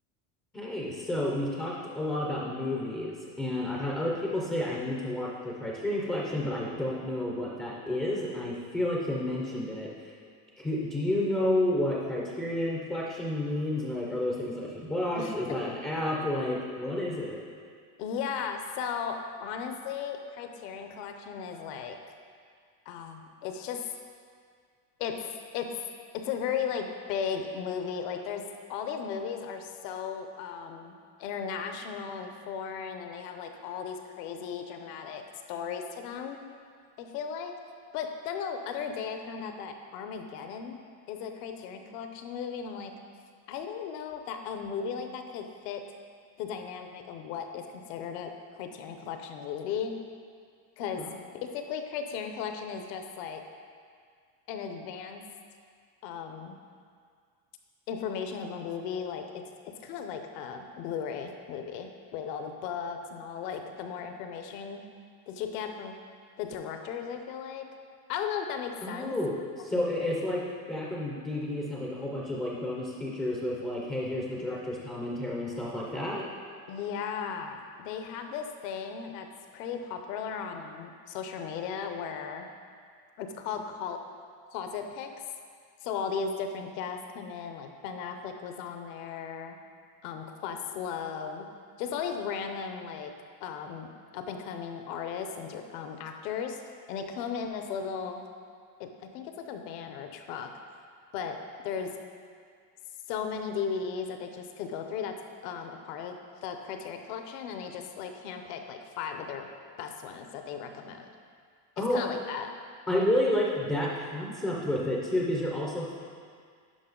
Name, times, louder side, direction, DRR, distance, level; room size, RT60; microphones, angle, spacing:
voice 1, 0.5-10.1 10.6-17.4 51.0-51.1 68.8-70.4 70.7-76.3 111.8-112.1 112.9-116.0, left 1 dB, 5° left, -3 dB, 0.3 m, -30 dB
voice 2, 18.0-22.0 22.9-23.9 25.0-25.2 25.5-25.7 26.1-28.4 28.7-30.9 31.2-35.2 35.5-36.4 37.0-37.5 37.9-40.8 41.1-42.9 43.5-45.8 46.4-48.3 48.6-49.9 50.8-51.0 51.4-53.4 54.5-55.2 56.0-56.5 57.9-59.4 59.8-64.8 65.3-65.9 66.4-67.7 68.1-69.1 76.7-79.3 79.5-82.4 83.2-84.0 84.5-85.1 85.8-89.5 90.0-91.5 91.8-93.1 93.4-93.9 94.1-96.6 96.9-98.2 98.8-100.5 101.1-101.4 101.6-101.9 103.1-105.2 105.4-106.1 106.4-109.5 109.8-111.1 111.8-112.5, left 7 dB, 80° left, 6 dB, 1.0 m, -36 dB
10.5 x 5.7 x 3.9 m, 2.1 s
cardioid pair, 165°, 47 cm